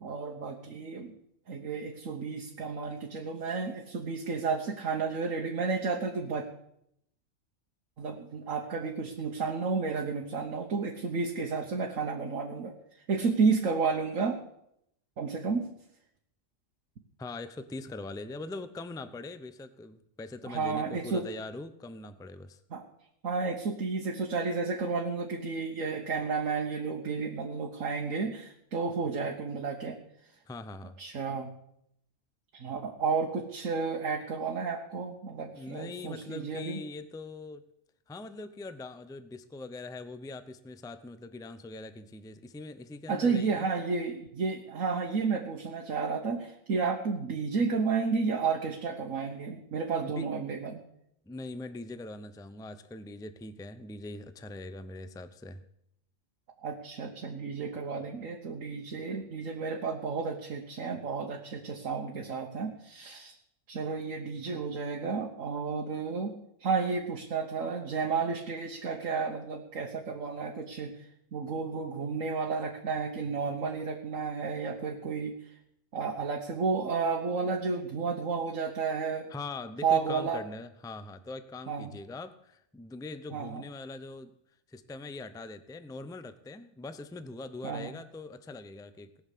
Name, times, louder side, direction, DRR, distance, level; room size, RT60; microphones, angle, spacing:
voice 1, 0.0-1.1 1.5-6.5 8.0-12.7 13.1-14.4 15.2-15.7 20.4-21.3 22.7-22.8 23.2-30.0 31.0-31.5 32.5-36.8 43.1-50.8 56.6-63.4 63.7-71.0 71.3-75.3 75.9-79.3 79.8-80.4 81.7-81.9 83.3-83.6 87.6-87.9, right 5 dB, 80° right, 1 dB, 1.6 m, -32 dB
voice 2, 17.2-22.6 30.5-31.0 35.5-37.7 38.1-43.7 50.0-50.3 51.3-55.6 79.3-84.3 84.7-89.1, left 2 dB, 5° left, 12 dB, 0.4 m, -42 dB
18.5 x 6.3 x 8.3 m, 0.76 s
omnidirectional pair, 1.3 m